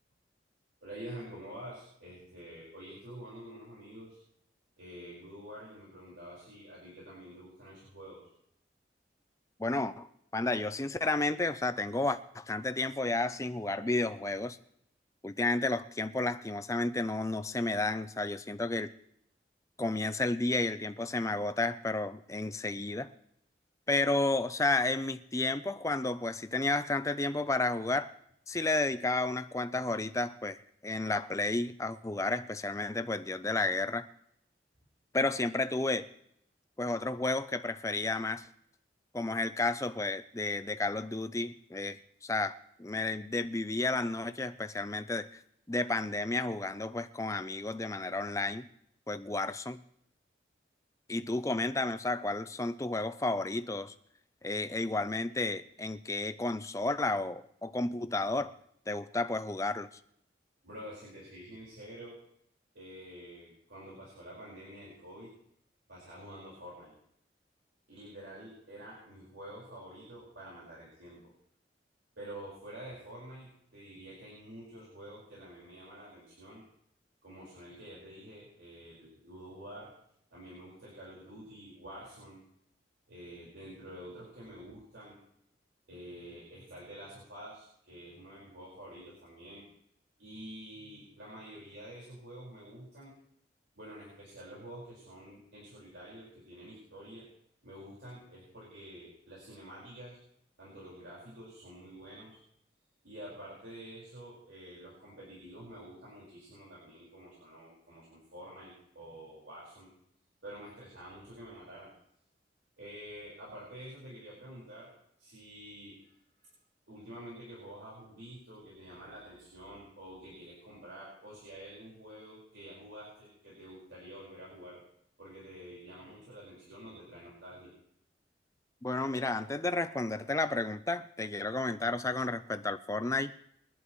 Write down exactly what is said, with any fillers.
Hola, Johan, ¿cómo vas? Este, hoy estuve jugando con unos amigos eh, God of War y me preguntaba si a ti te, también te gustan esos juegos. Bueno, Panda, yo sinceramente, o sea, tengo bastante tiempo ya sin jugar videojuegos. Últimamente los tiempos lastimosamente no, no se me dan, o sea, yo siento que comienza el día y el tiempo se me agota, pero enseguida. Pero, o sea, en mis tiempos, cuando pues sí tenía bastante tiempo para jugar, sí le dedicaba unas cuantas horitas pues en la Play a jugar, especialmente pues Dios de la Guerra. Pero siempre tuve pues otros juegos que prefería más, como es el caso pues de, de Call of Duty. Eh, o sea, me desvivía las noches, especialmente de, de pandemia, jugando pues con amigos de manera online, pues Warzone. Y tú coméntame, o sea, ¿cuáles son tus juegos favoritos? Eh, e igualmente, ¿en qué consola o, o computador te gusta pues jugarlos? Bro, si te soy sincero, eh, cuando pasó la pandemia del COVID, pasaba jugando Fortnite. Y literal era mi juego favorito para matar el tiempo. Pero fuera de Fortnite, te diría que hay muchos juegos que también me llaman la atención, como son el que ya te dije, el God of War, también me gusta el Call of Duty, Warzone, eh, dentro de otros que me gustan, eh, está el de Last of Us, que es uno de mis juegos favoritos también, y la mayoría de esos juegos me gustan, bueno, en especial los juegos que son en solitario, que tienen historia, me gustan, es porque las cinemáticas, tanto los gráficos, son muy buenos. Y aparte de eso, eh, los competitivos me gustan muchísimo también, como son, como son Fortnite o Warzone, pero me estresaba mucho que me mataran. Eh, aparte de eso, te quería preguntar si últimamente qué juegos has visto que te llaman la atención o que quieres comprar, o si hay algún juego que ya jugaste que te gustaría volver a jugar porque te llama mucho la atención o te trae nostalgia. Bueno, mira, antes de responderte la pregunta, te quiero comentar, o sea, con respecto al Fortnite.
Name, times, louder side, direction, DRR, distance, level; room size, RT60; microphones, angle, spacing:
voice 1, 0.8-4.2 4.8-8.3 60.6-62.2 62.7-65.4 65.9-66.9 67.9-71.3 72.2-76.7 77.2-79.9 80.3-82.4 83.1-85.2 85.9-89.6 90.2-93.1 93.7-97.3 97.6-100.2 100.6-102.4 103.0-109.9 110.4-111.9 112.8-114.9 115.2-116.1 116.4-116.5 116.9-124.8 125.2-127.7, right 1 dB, 90° right, -6 dB, 5.0 m, -48 dB
voice 2, 9.6-10.1 10.3-14.6 15.2-18.9 19.8-23.1 23.9-28.1 28.5-34.1 35.1-36.1 36.8-38.5 39.1-45.4 45.7-48.7 49.1-49.8 51.1-53.9 54.4-58.5 58.9-59.9 128.8-133.3, left 2 dB, 15° left, 10 dB, 0.5 m, -32 dB
22.5 x 11.5 x 3.1 m, 0.74 s
head